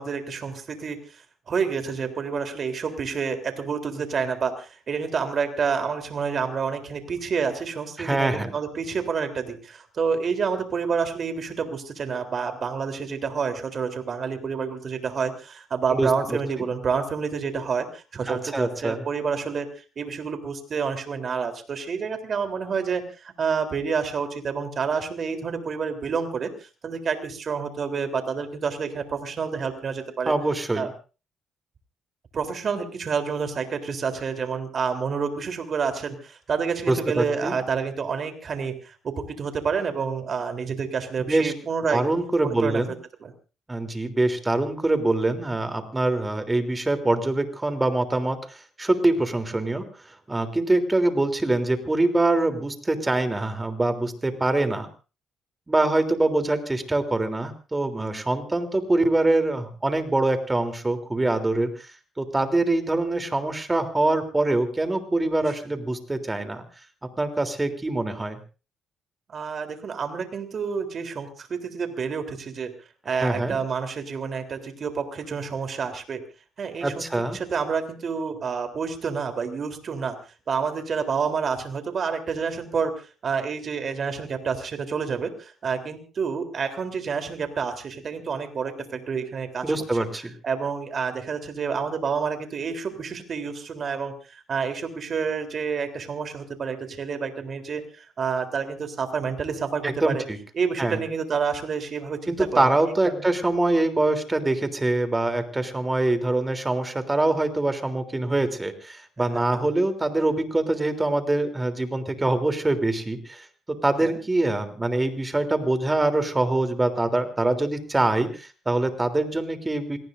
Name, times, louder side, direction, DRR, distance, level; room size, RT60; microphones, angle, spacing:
voice 1, 0.0-19.7 20.0-30.3 30.8-30.9 32.3-42.0 42.4-42.8 43.2-43.3 69.3-72.7 73.1-76.2 76.6-77.0 77.3-80.2 80.5-89.7 90.4-100.2 100.6-102.8 103.1-103.3 109.2-109.7 114.0-114.2, right 5 dB, 50° right, 7 dB, 3.6 m, -29 dB
voice 2, 8.0-8.5 15.9-16.4 18.2-19.0 30.3-30.9 36.9-37.5 41.3-41.5 41.9-42.9 43.7-49.8 50.3-54.9 55.7-61.9 62.2-66.6 67.2-68.4 73.1-73.6 76.8-77.4 89.6-90.3 99.8-100.4 100.8-101.0 102.3-120.0, right 2 dB, 15° right, 7 dB, 3.3 m, -24 dB
28.0 x 19.0 x 2.6 m, 0.34 s
cardioid pair, 90°, 0 cm